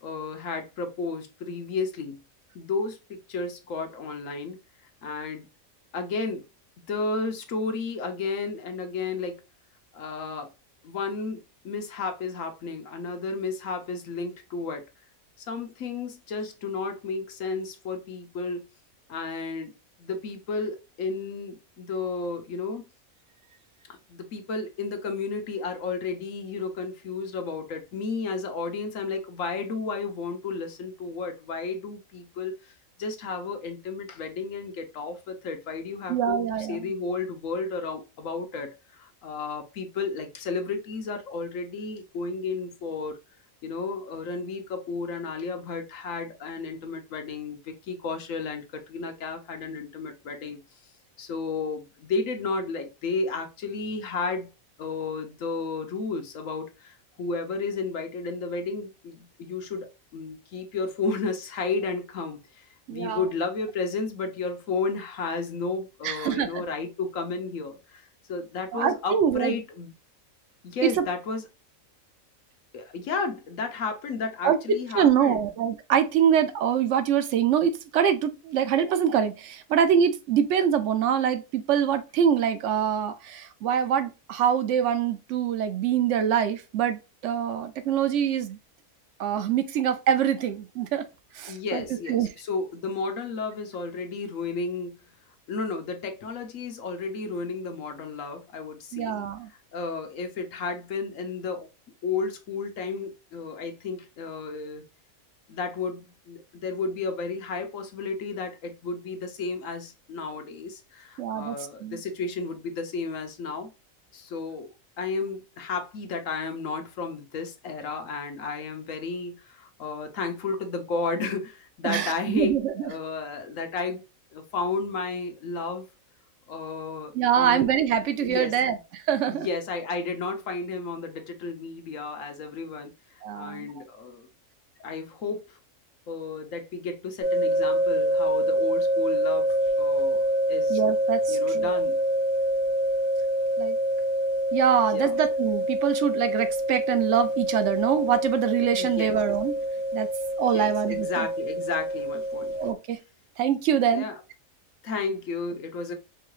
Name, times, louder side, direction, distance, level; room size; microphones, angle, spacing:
voice 1, 0.0-2.2 2.5-4.6 5.0-5.5 5.9-6.4 6.9-9.4 9.9-10.5 10.8-14.8 15.5-18.7 19.1-19.7 20.0-22.8 23.9-32.7 33.0-43.2 43.6-50.6 51.2-54.5 54.8-59.9 60.1-69.9 70.6-71.5 72.7-75.4 91.5-95.0 95.5-99.2 99.7-101.7 102.0-104.8 105.5-113.7 114.1-124.0 124.3-125.9 126.5-127.7 128.2-128.8 129.3-134.3 134.8-135.6 136.1-139.5 139.8-140.8 141.3-142.0 144.9-145.1 148.8-149.2 150.5-152.6 153.9-154.1 154.8-155.9, left 4 dB, 70° left, 1.1 m, -32 dB
voice 2, 36.1-36.9 62.9-63.2 66.0-66.6 68.7-69.5 70.8-71.1 74.4-88.6 89.2-91.1 91.3-92.3 98.9-99.5 111.2-112.0 121.8-122.9 127.1-129.5 133.2-133.7 140.7-141.8 143.6-143.8 144.5-149.5 149.9-150.1 150.4-151.3 152.5-153.0 153.4-154.1, right 8 dB, 65° right, 0.8 m, -24 dB
sound 1, 137.2-152.7, right 1 dB, 20° left, 0.9 m, -26 dB
4.6 x 2.3 x 3.0 m
omnidirectional pair, 1.5 m